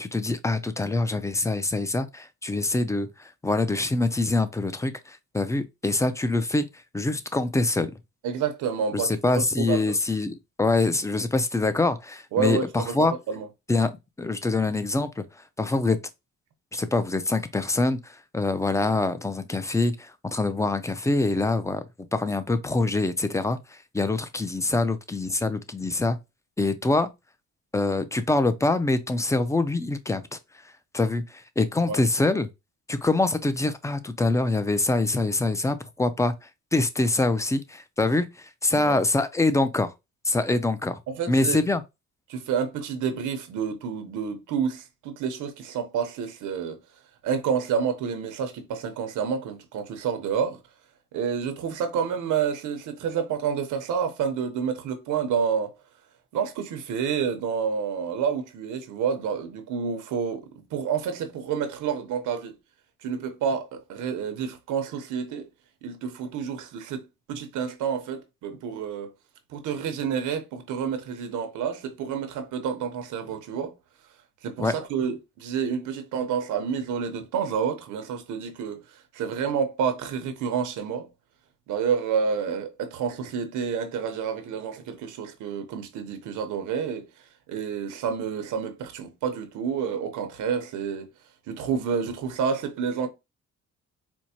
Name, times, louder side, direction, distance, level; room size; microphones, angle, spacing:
voice 1, 0.0-6.7 6.9-7.9 8.9-13.1 13.7-15.2 15.6-16.0 16.7-21.8 22.1-23.6 23.9-26.2 26.6-27.1 27.7-30.4 30.9-32.5 32.9-36.3 36.7-39.9 40.3-41.0 41.3-41.8 74.6-74.7, left 2 dB, 10° left, 0.4 m, -25 dB
voice 2, 8.2-10.0 12.3-13.5 31.9-32.0 38.7-39.0 41.1-41.6 42.3-46.8 47.2-50.6 51.1-55.7 56.3-60.5 60.7-62.5 63.0-65.5 65.8-67.0 67.3-69.1 69.5-73.7 74.4-78.8 79.1-81.1 81.7-87.1 87.5-91.1 91.5-93.1, right 7 dB, 85° right, 0.8 m, -29 dB
4.4 x 2.1 x 2.8 m
cardioid pair, 90°, 30 cm